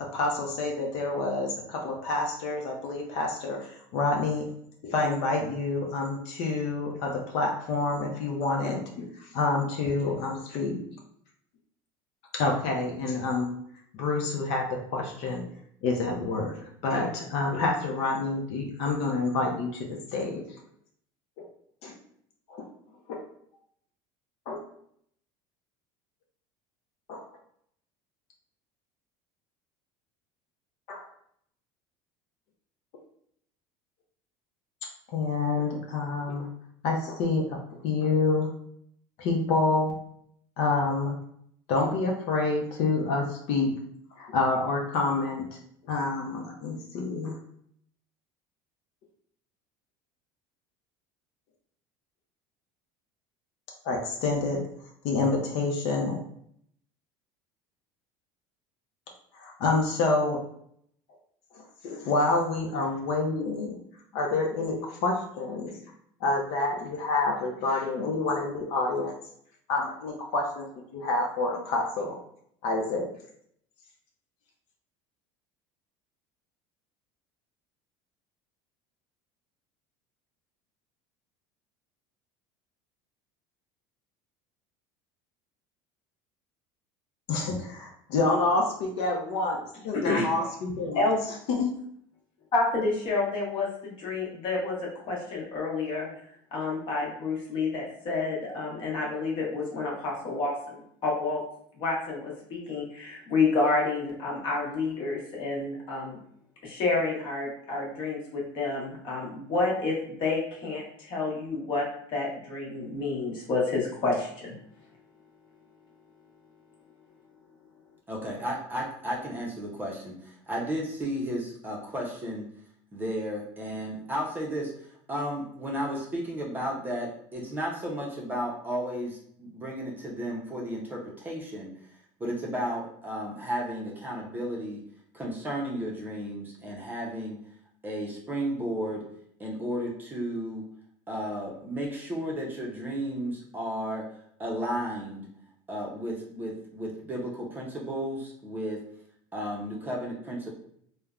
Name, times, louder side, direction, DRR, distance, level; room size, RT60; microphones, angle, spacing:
voice 1, 0.1-4.5 4.8-8.8 9.3-10.8 12.3-13.5 13.9-15.4 15.8-16.6 16.8-19.9 20.1-20.4 21.4-21.5 21.8-21.9 22.5-22.6 23.1-23.2 24.5-24.6 27.1-27.2 30.9-31.1 35.1-36.5 36.8-37.6 37.8-38.5 39.2-39.9 40.6-41.2 41.7-43.8 44.2-45.4 45.8-47.4 53.8-54.6 55.0-56.2 59.3-60.4 61.8-63.8 64.1-65.7 66.2-69.1 69.7-70.6 70.9-72.2 72.6-73.1 87.3-89.6 89.8-91.0 91.5-91.7, left 3 dB, 65° left, 0 dB, 0.6 m, -28 dB
voice 2, 89.9-90.3 90.9-91.2 92.5-96.1 96.5-101.4 101.8-106.2 106.6-114.5, left 3 dB, 45° left, -3 dB, 1.0 m, -29 dB
voice 3, 118.1-122.5 122.9-131.7 132.2-134.8 135.1-137.4 137.8-139.0 139.4-140.6 141.1-144.1 144.4-145.3 145.7-148.8 149.3-150.5, equal, 15° right, -2 dB, 0.6 m, -33 dB
3.2 x 2.1 x 2.4 m, 0.68 s
supercardioid pair, 130°, 12 cm